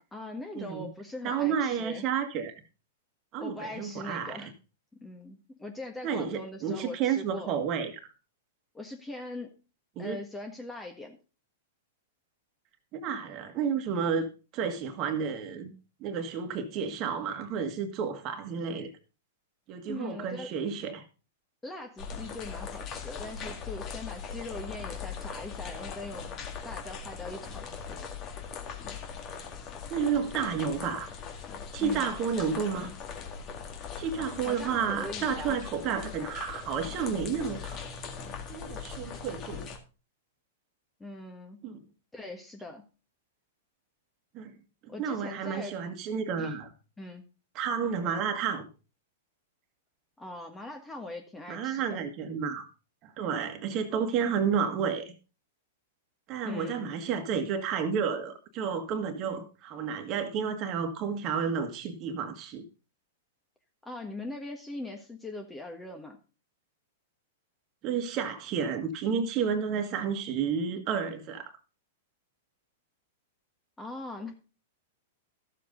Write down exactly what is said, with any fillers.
啊，那种我嗯，不是很爱烧麦呀、吃。虾卷，哦，我不爱你本身不吃那个。爱，嗯，我之前在那你广东是你是的时候我偏什么口吃过，味啊？我是偏你是呃喜欢吃辣一点的。辣的，那有什么最喜欢的那个食物可以介绍吗？或者是做法之类的？有机会我嗯，我可以觉得学一学。辣子鸡就蛮好吃的，但是就先把鸡肉腌一下，炸一下，然后再用辣椒、花椒一炒就可以了。那要用大油吧？气炸嗯，锅能够吗？气炸锅好像的话，可以炸出来口感很好像没那么好，那个酥脆度，嗯，嗯对，是的。嗯，我之那我还蛮喜前在欢吃那个嗯汤的麻辣烫，哦麻辣烫我也挺爱麻辣烫吃的。感觉很好，对，而且冬天很暖胃。但我在马来嗯西亚这里就太热了，就根本就好难，要一定要在有空调、有冷气的地方吃。哦，你们那边是一年四季都比较热吗？就是夏天，平均气温都在三十二这样。哦，那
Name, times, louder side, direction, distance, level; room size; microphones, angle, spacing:
voice 1, 0.0-2.1 3.4-4.5 5.0-7.5 8.7-9.5 10.0-11.2 19.8-20.5 21.6-26.3 26.6-28.1 31.8-32.2 34.4-35.7 41.0-41.6 42.1-42.8 44.9-45.8 46.4-46.5 47.0-47.2 50.2-52.0 56.4-56.9 63.8-66.2 73.8-74.3, left 2 dB, 10° left, 1.5 m, -41 dB
voice 2, 0.5-0.9 1.2-2.5 3.3-4.5 6.0-7.9 9.9-10.2 12.9-15.7 16.0-18.9 19.7-21.0 29.9-31.1 31.7-32.9 34.0-37.8 38.5-39.7 41.6-41.8 44.3-44.5 45.0-46.7 47.5-48.7 51.5-52.7 53.0-55.1 56.3-62.7 67.8-71.5, right 6 dB, 40° right, 1.7 m, -31 dB
sound 1, 22.0-39.8, left 6 dB, 35° left, 2.1 m, -40 dB
13.0 x 7.5 x 3.8 m
hypercardioid pair, 105°, 0 cm